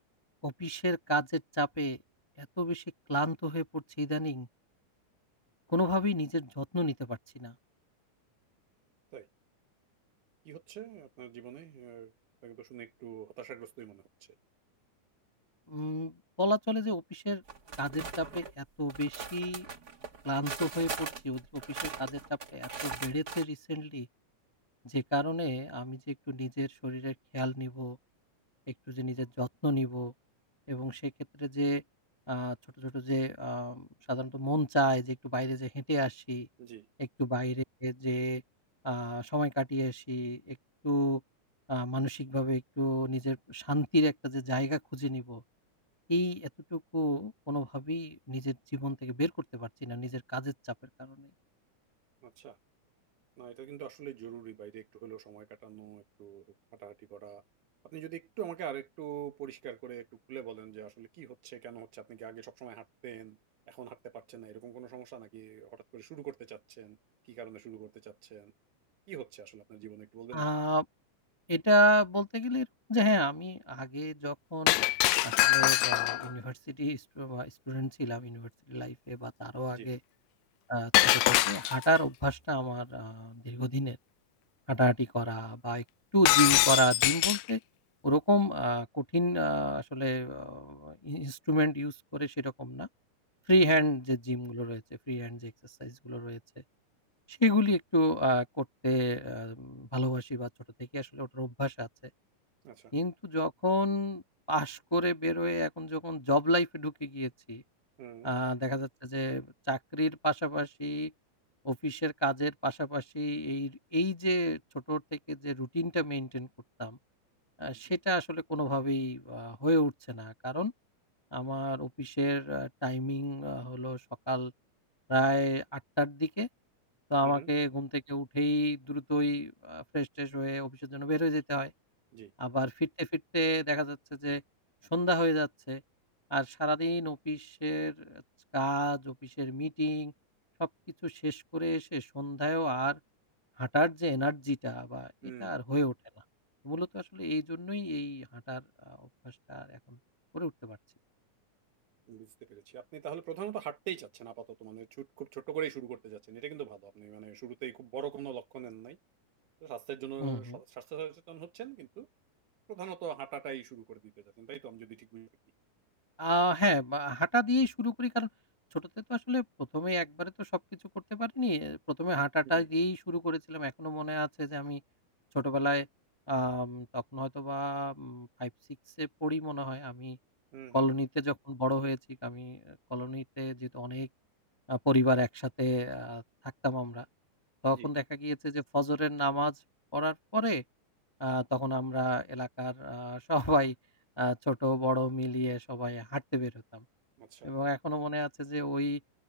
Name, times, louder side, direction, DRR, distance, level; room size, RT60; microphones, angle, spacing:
voice 1, 0.4-2.0 2.4-2.8 3.1-4.5 5.7-7.5 15.7-17.4 17.8-19.6 20.2-22.2 22.5-24.1 24.8-28.0 28.9-30.1 30.7-31.8 32.3-36.5 37.2-38.4 38.8-40.6 40.8-41.2 41.7-45.4 46.1-50.5 51.0-51.3 70.3-70.8 71.5-74.8 75.2-80.0 80.7-84.0 84.7-85.8 86.1-87.6 88.0-92.9 93.5-94.8 95.1-95.5 95.8-96.6 97.3-100.5 100.8-101.9 102.9-104.2 104.5-107.6 108.2-111.1 111.6-116.5 116.8-117.0 117.6-120.7 121.3-124.0 124.3-124.5 125.1-126.5 127.1-131.7 132.4-134.4 134.9-135.8 136.3-138.2 138.5-140.1 140.6-140.7 141.0-143.0 143.6-145.9 146.6-149.0 149.2-149.8 150.3-150.8 160.2-160.6 166.2-168.3 168.7-169.4 169.7-170.5 171.1-174.8 175.3-175.9 176.3-178.5 179.0-180.2 180.7-184.1 184.7-186.2 186.6-187.1 187.6-189.6 189.9-190.6 191.2-193.7 194.2-196.5 197.4-199.0, equal, 35° left, 0.4 m, -31 dB
voice 2, 10.5-12.1 12.4-14.0 36.6-36.9 52.2-52.6 53.4-56.5 56.8-57.4 57.8-63.4 63.7-67.0 67.3-68.5 69.1-70.5 79.7-79.9 93.6-93.8 102.6-102.9 108.0-108.3 117.7-117.9 127.2-127.5 132.1-132.3 145.2-145.6 152.1-159.0 159.6-162.1 162.7-165.3 172.5-172.7 180.5-180.9 187.7-187.9 197.2-197.5, right 10 dB, 75° right, 2.9 m, -43 dB
sound 1, 17.5-18.5 18.9-23.4, right 4 dB, 35° right, 2.2 m, -40 dB
Shatter, 74.7-76.3 80.9-82.0 86.3-87.5, left 18 dB, 85° left, 1.5 m, -24 dB
open air
omnidirectional pair, 3.6 m